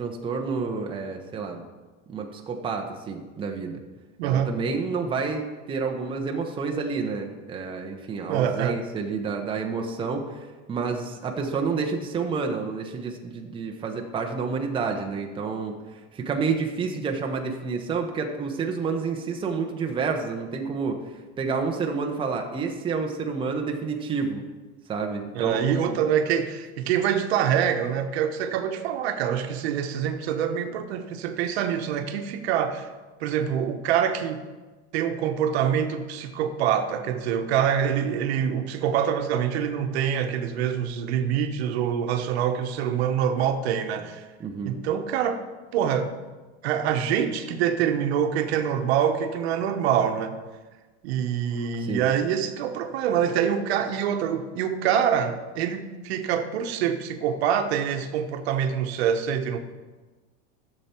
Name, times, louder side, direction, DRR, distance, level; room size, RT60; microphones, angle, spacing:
voice 1, 0.0-1.6 2.1-3.8 4.2-10.4 10.7-21.0 21.4-24.4 24.9-26.0 44.4-44.8 51.7-52.1, right 4 dB, 15° right, 2 dB, 0.9 m, -29 dB
voice 2, 4.2-4.5 8.3-8.8 25.3-32.9 33.2-34.4 34.9-44.3 44.6-45.4 45.7-46.1 46.6-50.4 51.0-59.6, right 8 dB, 75° right, 7 dB, 1.1 m, -25 dB
12.0 x 7.0 x 4.4 m, 1.3 s
supercardioid pair, 150°, 33 cm